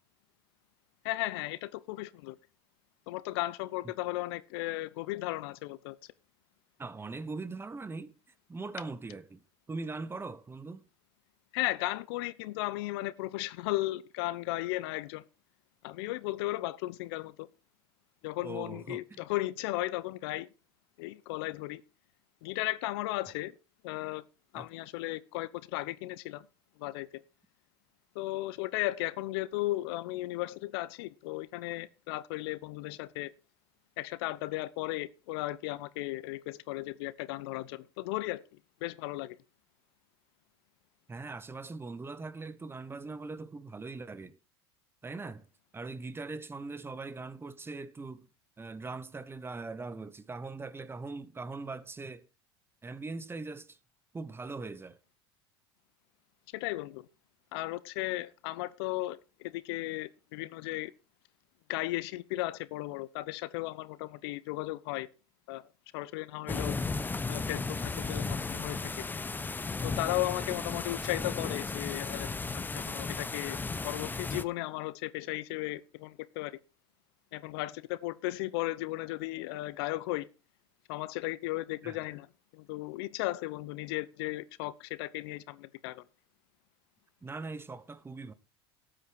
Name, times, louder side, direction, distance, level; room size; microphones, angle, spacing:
voice 1, 1.0-2.4 3.1-6.0 11.5-15.2 15.8-17.5 18.2-20.5 21.0-21.8 22.4-23.6 23.8-24.2 24.5-26.5 26.8-27.1 28.1-33.3 34.0-38.4 38.8-39.4 56.5-57.1 57.5-60.9 61.7-65.1 65.5-65.7 65.9-66.8 67.3-69.1 69.8-73.6 73.8-76.6 77.3-80.3 80.9-82.3 82.5-86.0, left 18 dB, 70° left, 0.9 m, -35 dB
voice 2, 6.8-8.1 8.5-9.4 9.7-10.8 18.4-19.2 24.5-24.7 41.1-44.4 45.0-45.5 45.7-48.3 48.6-52.3 52.8-53.8 54.1-55.0 81.8-82.0 87.2-88.3, right 3 dB, 15° right, 1.2 m, -41 dB
sound 1, 66.5-74.4, left 3 dB, 15° left, 1.0 m, -35 dB
13.0 x 8.7 x 4.8 m
hypercardioid pair, 90°, 13 cm